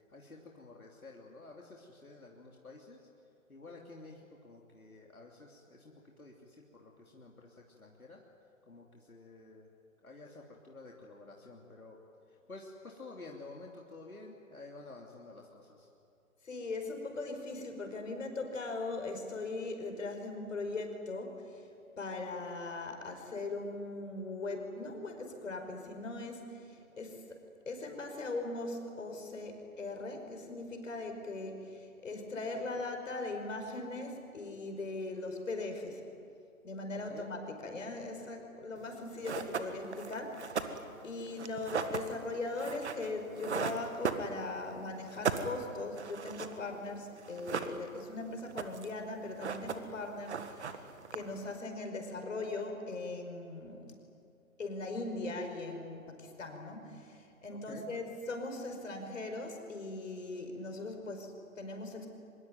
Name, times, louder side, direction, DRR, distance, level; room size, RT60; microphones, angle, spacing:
voice 1, 0.1-3.1 3.5-8.2 8.7-9.7 10.0-12.0 12.3-15.9 37.1-37.3 57.5-57.9, left 3 dB, 85° left, -1 dB, 3.1 m, -51 dB
voice 2, 16.4-21.7 22.0-36.0 36.6-50.8 51.1-53.9 54.6-62.1, left 2 dB, 60° left, 4 dB, 5.2 m, -40 dB
sound 1, 38.8-38.9 39.2-44.7 45.0-46.6 46.9-47.0 47.2-48.1 48.4-49.0 49.2-50.0 50.2-51.5, right 6 dB, 50° right, 1.8 m, -37 dB
24.5 x 22.0 x 9.4 m, 2.6 s
figure-of-eight pair, 145°, 42 cm